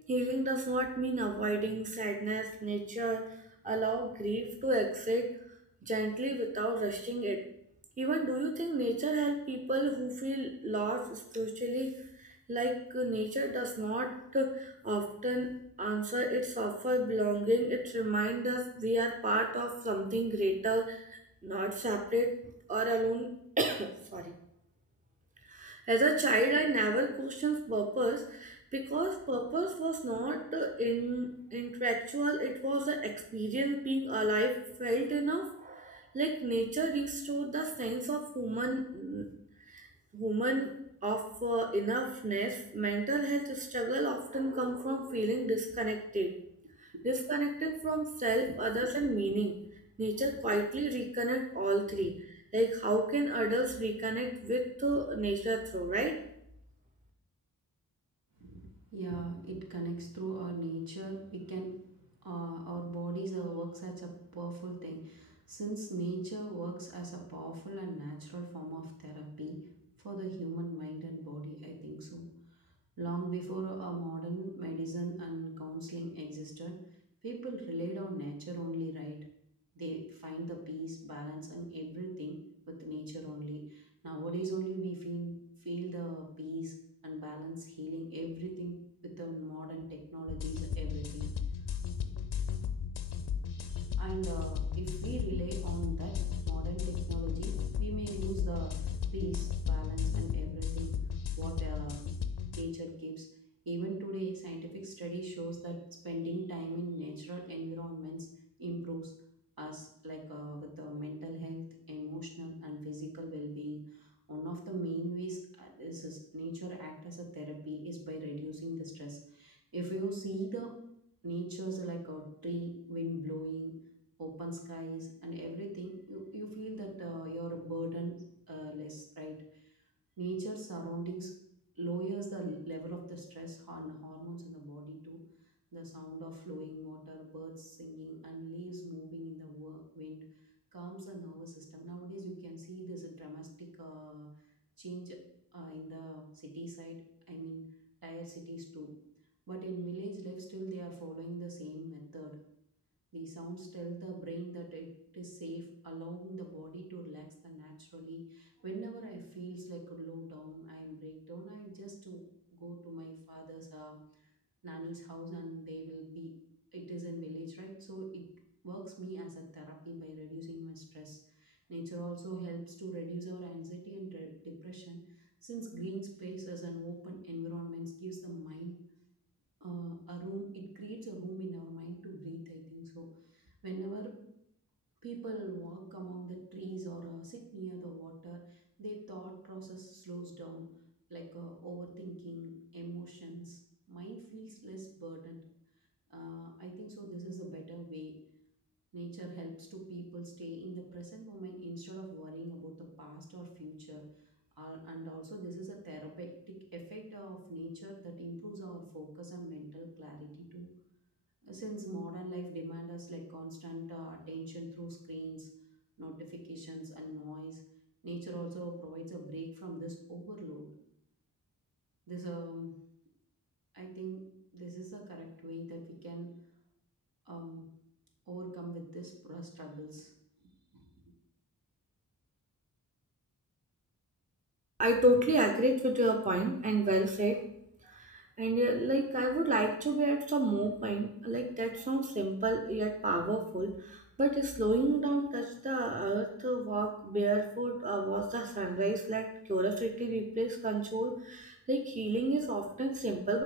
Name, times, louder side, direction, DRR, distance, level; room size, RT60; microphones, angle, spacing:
voice 1, 0.1-3.2 3.6-5.3 5.8-7.4 8.0-11.9 12.2-21.1 21.4-22.4 22.7-23.3 23.6-24.3 25.5-39.3 39.7-39.9 40.1-40.7 41.0-46.3 46.8-49.6 50.0-56.1 234.8-237.4 237.8-253.4, right 1 dB, 20° right, 4 dB, 0.8 m, -31 dB
voice 2, 58.9-61.9 62.2-69.7 70.0-72.3 73.0-76.8 77.2-79.2 79.7-82.4 82.7-91.3 93.7-96.2 96.5-101.0 101.4-102.0 102.6-103.3 103.6-108.3 108.6-109.2 109.6-120.7 121.2-123.8 124.2-129.4 130.2-131.3 131.7-135.2 135.7-140.3 140.7-144.3 144.8-145.2 145.5-147.8 148.0-148.9 149.5-152.4 153.1-162.2 162.6-164.0 164.6-166.3 166.7-168.3 168.6-175.0 175.4-178.8 179.6-183.1 183.6-184.1 185.0-190.7 191.1-193.6 193.9-195.4 196.1-198.1 198.9-204.0 204.6-210.7 211.4-215.5 216.0-217.6 218.0-220.7 222.1-222.7 223.7-224.2 224.5-226.4 227.2-227.7 228.3-230.1, right 1 dB, 65° right, 0 dB, 1.5 m, -41 dB
sound 1, 90.3-102.6, left 7 dB, 85° left, 0.6 m, -35 dB
6.7 x 2.9 x 5.1 m, 0.74 s
cardioid pair, 40°, 38 cm